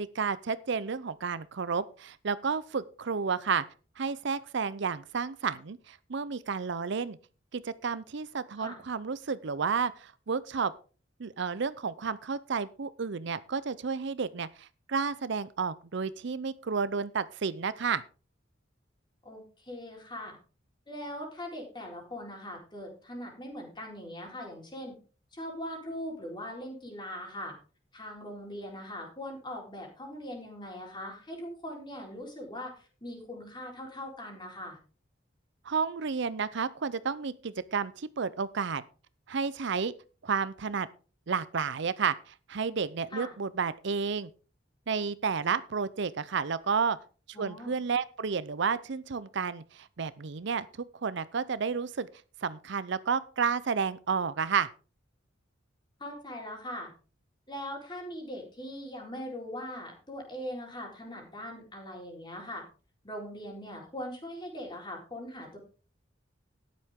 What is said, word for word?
ติกาชัดเจนเรื่องของการเคารพแล้วก็ฝึกครูอะค่ะให้แทรกแซงอย่างสร้างสรรค์เมื่อมีการล้อเล่นกิจกรรมที่สะท้อนค่ะความรู้สึกหรือว่าเวิร์กช็อปเอ่อเรื่องของความเข้าใจผู้อื่นเนี่ยก็จะช่วยให้เด็กเนี่ยกล้าแสดงออกโดยที่ไม่กลัวโดนตัดสินนะคะ โอเคค่ะแล้วถ้าเด็กแต่ละคนนะคะเกิดถนัดไม่เหมือนกันอย่างเงี้ยค่ะอย่างเช่นชอบวาดรูปหรือว่าเล่นกีฬาค่ะทางโรงเรียนนะคะควรออกแบบห้องเรียนยังไงอะคะให้ทุกคนเนี่ยรู้สึกว่ามีคุณค่าเท่าๆกันนะคะห้องเรียนนะคะควรจะต้องมีกิจกรรมที่เปิดโอกาสให้ใช้ความถนัดหลากหลายอะค่ะให้เด็กเนี่ยเลืค่ะอกบทบาทเองในแต่ละโปรเจกต์อะค่ะแล้วก็ชอ๋อ วนเพื่อนแลกเปลี่ยนหรือว่าชื่นชมกันแบบนี้เนี่ยทุกคนนะก็จะได้รู้สึกสำคัญแล้วก็กล้าแสดงออกอะค่ะ เข้าใจแล้วค่ะ แล้วถ้ามีเด็กที่ยังไม่รู้ว่าตัวเองอะค่ะถนัดด้านอะไรอย่างเงี้ยค่ะ โรงเรียนเนี่ยควรช่วยให้เด็กอะค่ะค้นหาตัว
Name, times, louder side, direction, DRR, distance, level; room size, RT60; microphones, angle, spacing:
voice 1, 0.0-3.6 4.0-7.2 7.5-10.7 11.2-18.0 35.6-38.8 39.3-39.9 40.2-40.9 41.3-44.3 44.9-47.0 47.4-50.7 51.0-52.1 52.4-54.7, right 5 dB, 65° right, 16 dB, 0.6 m, -31 dB
voice 2, 19.2-20.4 20.9-25.0 25.3-27.6 27.9-34.8 43.1-43.3 47.3-47.8 56.0-56.9 57.5-62.6 63.0-65.6, left 1 dB, 25° left, 0 dB, 4.2 m, -41 dB
12.5 x 10.5 x 3.7 m, 0.36 s
head